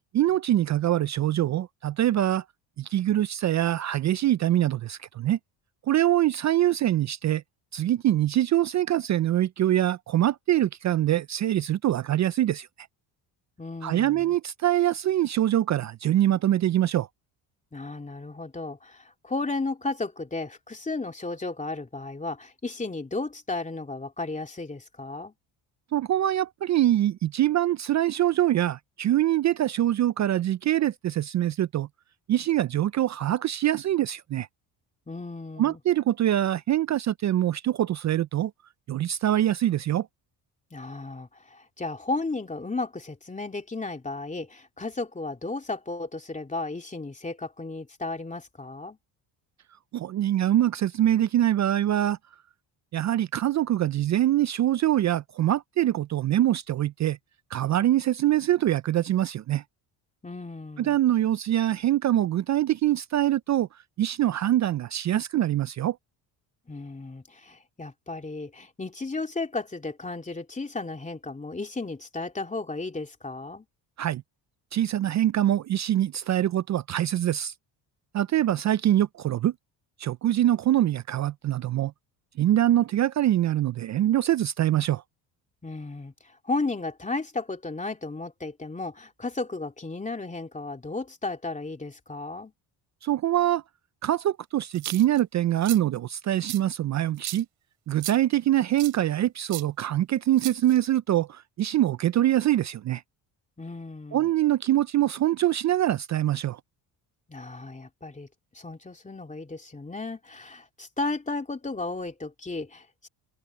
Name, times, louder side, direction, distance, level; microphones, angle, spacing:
voice 1, 0.1-2.4 2.8-5.4 5.9-7.4 7.7-12.9 13.8-17.1 25.9-31.9 32.3-34.5 35.6-38.5 38.9-40.1 49.9-52.2 52.9-57.2 57.5-59.6 60.8-63.7 64.0-66.0 74.0-74.2 74.7-77.5 78.1-79.5 80.0-81.9 82.4-85.0 93.0-93.6 94.0-97.5 97.9-103.0 104.1-106.6, right 12 dB, 40° right, 0.4 m, -24 dB
voice 2, 13.6-14.3 17.7-25.3 35.1-35.8 40.7-49.0 60.2-61.0 66.7-73.6 85.6-92.5 103.6-104.3 107.3-113.1, left 3 dB, 15° left, 2.9 m, -34 dB
sound 1, 94.7-95.2 95.6-95.8 96.5-96.6 97.2-97.4 98.0-98.2 98.8-99.0 99.5-99.6 100.4-101.0, right 17 dB, 85° right, 3.2 m, -36 dB
cardioid pair, 95°, 45 cm